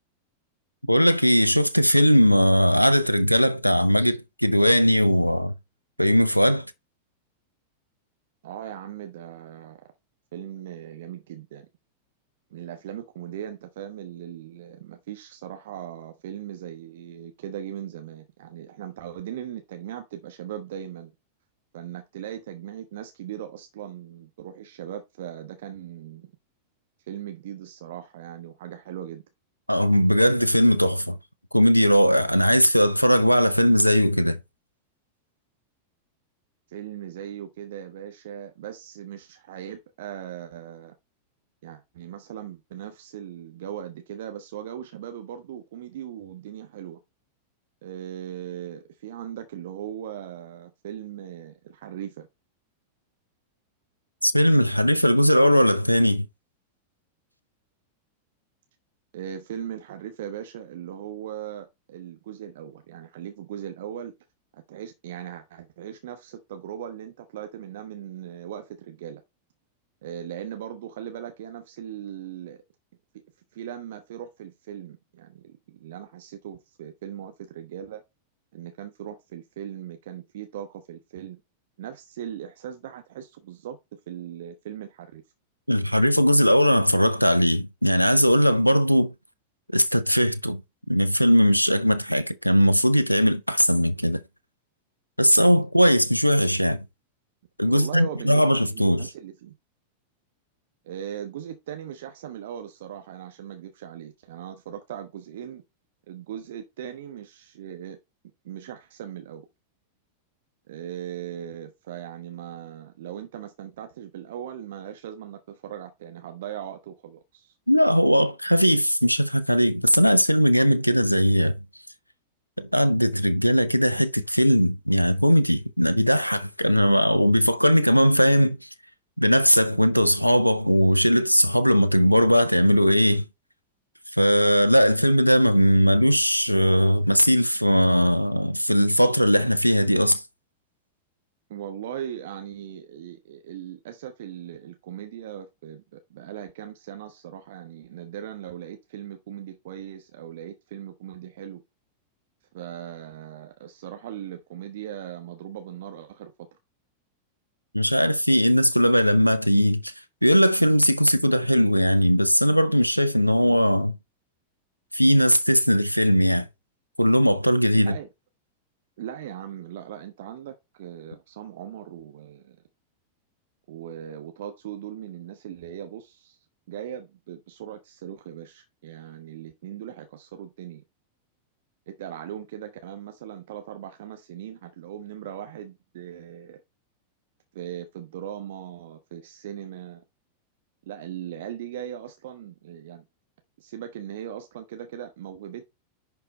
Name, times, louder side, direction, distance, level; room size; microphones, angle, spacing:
voice 1, 0.9-5.5 6.0-6.7 29.7-31.2 31.5-34.4 54.2-56.3 85.7-89.1 89.7-90.6 90.9-94.2 95.2-96.8 97.6-99.1 117.7-121.5 122.6-128.7 129.2-133.2 134.1-140.2 157.7-159.9 160.2-163.9 164.9-166.4 167.0-167.9, equal, 90° left, 0.6 m, -19 dB
voice 2, 8.4-9.8 10.3-11.7 12.5-21.1 21.7-26.3 27.1-29.2 36.7-40.9 41.6-47.0 47.8-52.3 59.1-64.1 64.5-69.2 70.0-72.6 73.5-78.0 78.5-81.4 81.8-85.2 97.7-99.5 100.8-105.6 106.1-108.0 108.4-109.5 110.7-117.6 141.5-151.6 152.5-156.6 167.7-168.1 169.0-172.6 173.7-176.4 176.7-180.8 181.9-186.6 187.5-190.0 190.9-193.0 193.6-195.7, right 10 dB, 55° right, 1.1 m, -39 dB
10.5 x 4.6 x 4.1 m
figure-of-eight pair, 90°, 0 cm